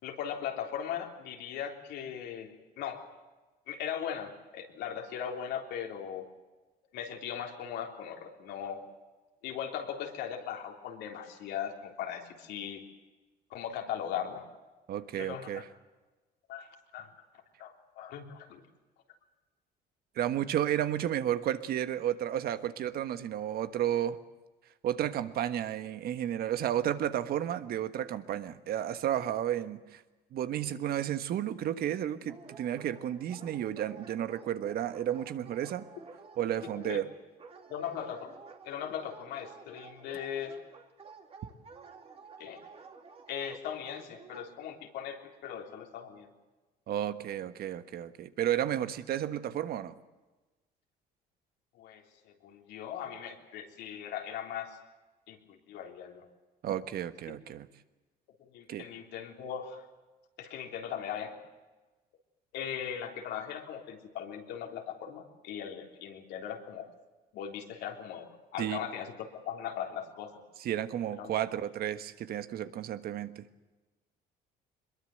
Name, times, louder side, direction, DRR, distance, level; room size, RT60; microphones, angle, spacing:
voice 1, 0.0-3.0 3.7-6.3 6.9-8.8 9.4-12.8 13.5-14.4 15.2-15.6 16.5-17.1 17.6-18.6 36.8-37.0 37.7-38.4 38.6-40.6 42.4-42.6 43.3-46.3 51.8-54.8 55.3-56.3 58.4-59.8 60.4-61.3 62.5-66.9 67.3-70.4 71.2-71.3, left 9 dB, 85° left, 3 dB, 3.7 m, -39 dB
voice 2, 14.9-15.6 20.1-24.2 24.8-30.0 30.3-35.9 36.4-37.1 46.9-49.9 56.6-57.7 58.7-58.9 68.6-68.8 70.6-73.5, right 11 dB, 65° right, 11 dB, 1.5 m, -32 dB
Dog, 32.3-44.5, right 5 dB, 35° right, 2.5 m, -52 dB
23.5 x 21.5 x 7.9 m, 1.2 s
cardioid pair, 110°, 17 cm